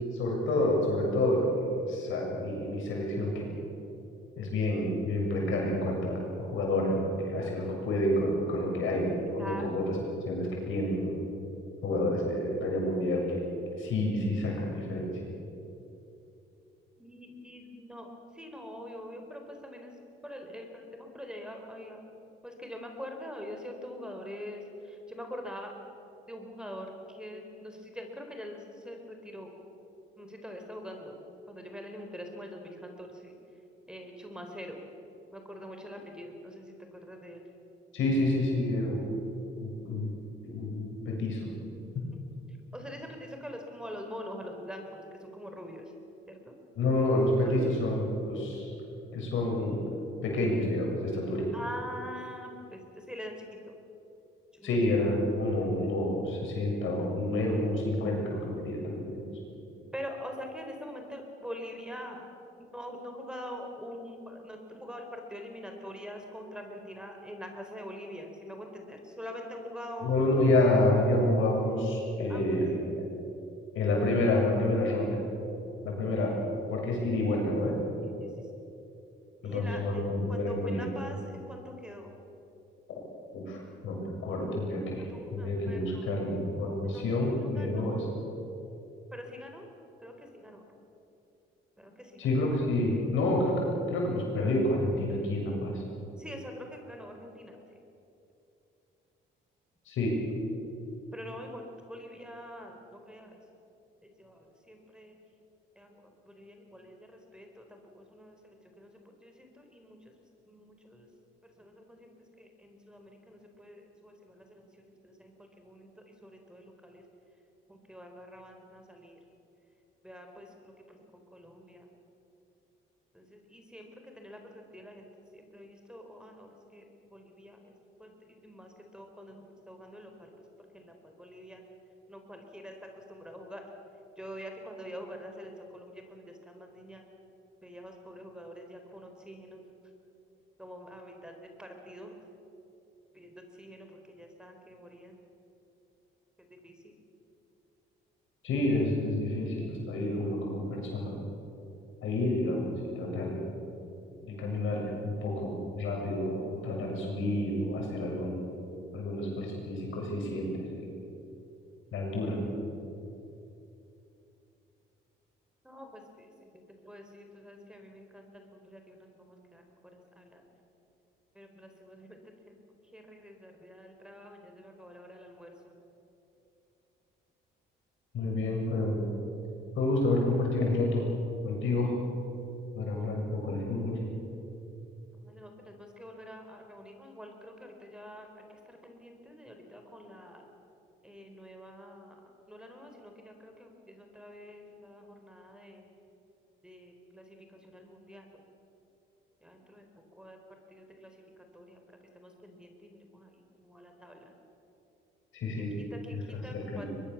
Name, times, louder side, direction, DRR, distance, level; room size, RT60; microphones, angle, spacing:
voice 1, 0.1-3.5 4.4-10.0 10.2-11.2 11.8-13.4 13.8-15.1 37.9-39.2 39.6-40.1 40.4-41.5 41.9-42.1 46.8-48.7 49.1-49.8 50.2-51.5 54.6-59.2 70.0-72.8 73.7-75.2 75.8-77.8 79.4-80.9 82.9-83.0 83.3-88.3 92.2-95.8 99.9-100.2 148.4-151.2 152.0-153.4 154.2-158.5 158.9-160.8 161.9-162.5 178.1-179.1 179.7-181.1 181.4-181.9 182.7-184.0 205.3-205.8 206.1-206.9, left 1 dB, 80° left, -1 dB, 7.4 m, -29 dB
voice 2, 9.4-9.7 17.0-18.1 18.3-22.0 22.4-25.7 26.3-29.5 30.2-31.2 31.5-33.3 33.9-34.8 35.3-37.4 42.7-45.9 46.3-46.5 47.4-47.6 51.5-53.7 54.5-54.8 59.9-62.3 62.6-70.1 72.3-72.6 78.0-78.6 79.4-80.0 80.3-82.1 85.0-86.1 86.8-88.0 89.1-89.7 90.0-90.6 91.8-92.3 96.2-97.6 101.1-103.3 104.2-105.2 105.8-110.1 110.5-111.1 111.6-112.1 112.4-114.6 115.0-115.9 116.2-117.0 117.7-119.2 120.0-121.0 121.3-121.9 123.1-125.1 125.3-127.7 128.0-130.3 130.7-131.6 132.1-133.6 134.2-137.0 137.6-139.6 140.6-141.3 141.6-142.2 143.1-145.2 146.5-146.9 165.6-166.5 166.8-169.6 169.9-170.4 171.3-172.2 172.4-172.5 172.9-175.5 182.9-183.2 185.2-190.5 191.0-192.2 192.5-195.8 196.6-198.4 199.4-199.8 200.2-200.4 200.7-201.8 202.1-204.3 205.6-206.9, equal, 5° right, 3 dB, 4.0 m, -45 dB
22.5 x 22.5 x 7.3 m, 2.8 s
cardioid pair, 90°, 20 cm